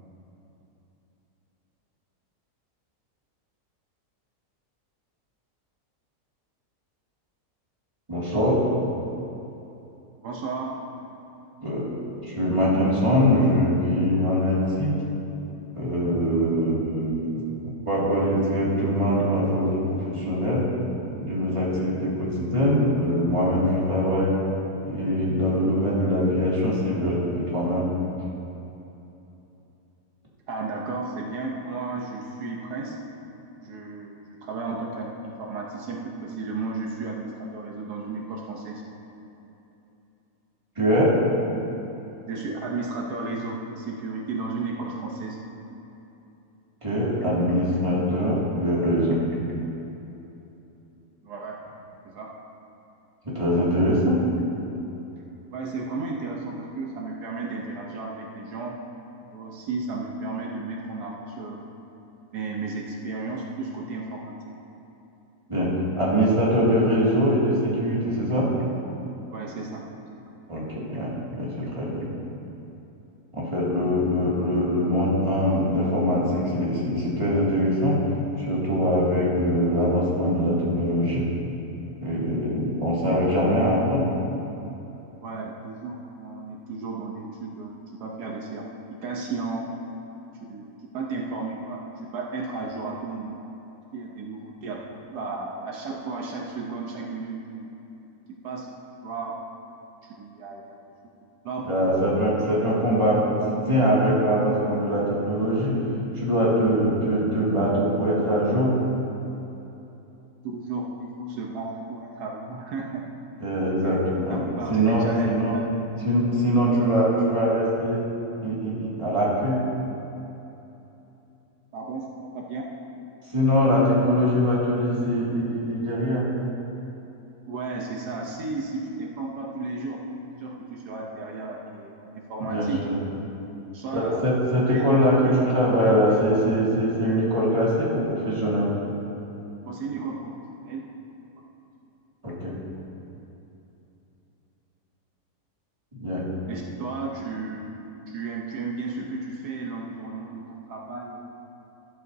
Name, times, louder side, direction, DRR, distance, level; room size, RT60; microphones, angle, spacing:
voice 1, 8.1-8.6 11.6-11.8 12.3-14.9 15.7-17.4 17.9-20.6 21.2-24.3 24.9-27.9 40.8-41.1 46.8-49.2 53.2-54.2 65.5-68.5 70.5-72.1 73.3-78.0 78.4-81.3 82.0-84.0 101.6-105.8 106.1-108.7 113.4-114.4 114.7-115.6 116.0-118.0 118.4-119.6 123.3-126.3 132.4-132.9 133.9-135.2 135.5-138.7 142.2-142.5 145.9-146.3, equal, 20° right, -7 dB, 2.3 m, -23 dB
voice 2, 10.2-10.8 30.5-33.0 33.6-38.8 42.3-45.4 51.2-51.6 52.1-52.3 55.5-58.8 59.3-61.7 62.3-64.4 69.3-69.8 85.2-88.6 89.0-89.6 90.5-93.4 93.9-97.8 98.4-98.7 99.0-99.4 100.0-100.8 101.4-101.8 110.5-113.0 113.8-114.0 114.3-115.8 121.7-122.6 127.5-130.0 130.4-132.9 133.7-134.2 134.7-135.4 135.7-136.0 139.6-140.3 140.6-140.8 146.5-147.7 148.1-151.2, right 3 dB, 75° right, -1 dB, 1.4 m, -33 dB
13.0 x 12.0 x 2.7 m, 2.9 s
omnidirectional pair, 1.7 m